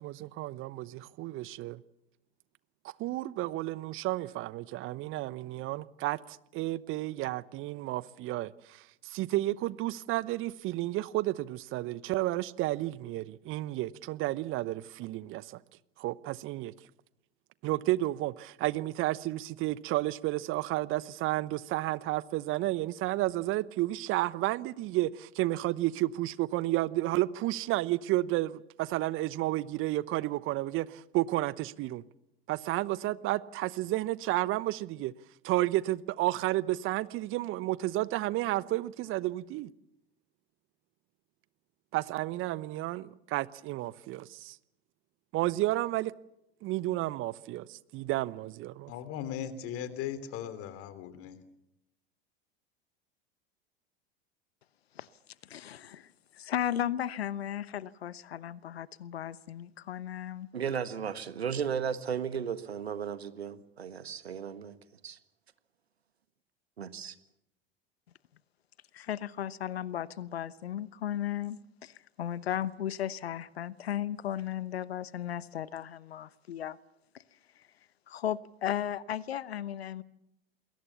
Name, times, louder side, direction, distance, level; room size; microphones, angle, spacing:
voice 1, 0.0-1.8 2.8-15.6 16.0-16.7 17.6-32.0 32.5-35.1 35.4-39.7 41.9-44.6 45.3-46.1 46.6-48.9, right 17 dB, 40° right, 0.9 m, -32 dB
voice 2, 48.9-51.4, left 9 dB, 45° left, 3.2 m, -38 dB
voice 3, 55.4-60.5 68.9-76.8 78.1-80.0, left 10 dB, 75° left, 1.1 m, -35 dB
voice 4, 60.5-64.8 65.0-65.2 66.8-66.9, right 7 dB, 80° right, 1.6 m, -34 dB
28.5 x 22.0 x 7.0 m
figure-of-eight pair, 80°, 31 cm